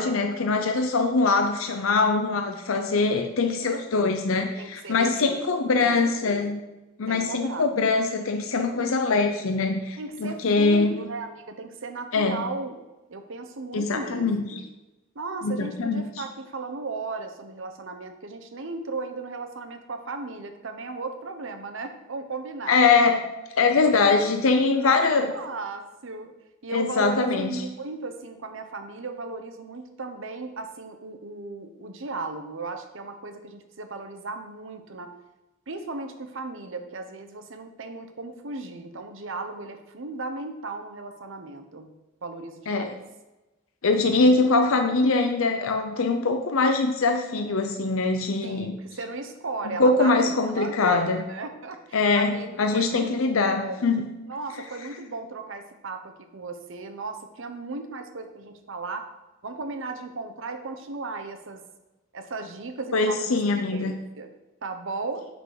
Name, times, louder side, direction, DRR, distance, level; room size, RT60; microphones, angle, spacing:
voice 1, 0.0-6.6 7.0-10.9 12.1-12.4 13.7-14.4 15.4-16.0 22.7-23.2 23.6-25.3 26.7-27.5 42.7-42.9 43.8-48.8 49.8-51.2 51.9-54.1 62.9-63.9, left 3 dB, 80° left, 5 dB, 0.6 m, -23 dB
voice 2, 4.6-6.4 7.1-7.7 10.0-12.8 13.1-14.6 15.1-22.8 24.7-26.3 26.6-35.1 35.7-41.9 42.2-42.9 48.4-53.3 53.6-53.9 54.3-59.1 59.4-61.6 62.1-63.4 63.7-64.3 64.6-65.3, right 3 dB, 65° right, 6 dB, 0.9 m, -36 dB
8.1 x 6.0 x 4.8 m, 1.1 s
head